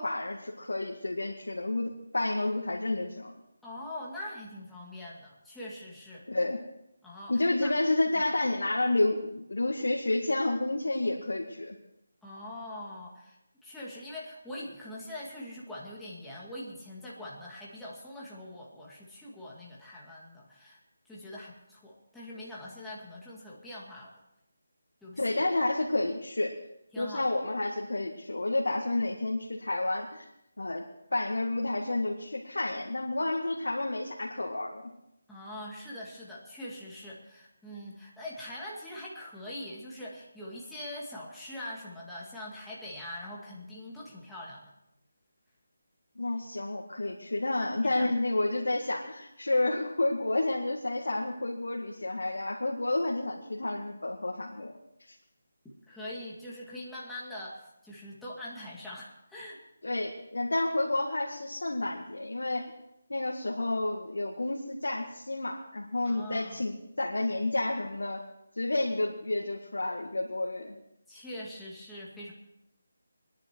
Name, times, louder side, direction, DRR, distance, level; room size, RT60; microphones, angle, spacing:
voice 1, 0.0-3.3 6.3-6.6 7.3-11.8 25.2-26.6 27.0-30.3 30.6-30.8 31.1-34.9 46.2-54.8 55.1-55.2 59.8-62.7 63.1-68.2 68.6-70.8, left 2 dB, 85° left, 0 dB, 1.9 m, -30 dB
voice 2, 3.6-6.3 7.0-7.8 8.1-8.2 12.2-13.4 13.6-20.8 21.1-24.1 25.0-25.4 26.9-27.3 35.3-44.7 47.6-48.1 55.6-59.6 66.0-66.6 71.1-72.3, left 1 dB, 5° left, -7 dB, 2.3 m, -43 dB
23.5 x 10.5 x 4.7 m, 0.86 s
figure-of-eight pair, 165°, 0 cm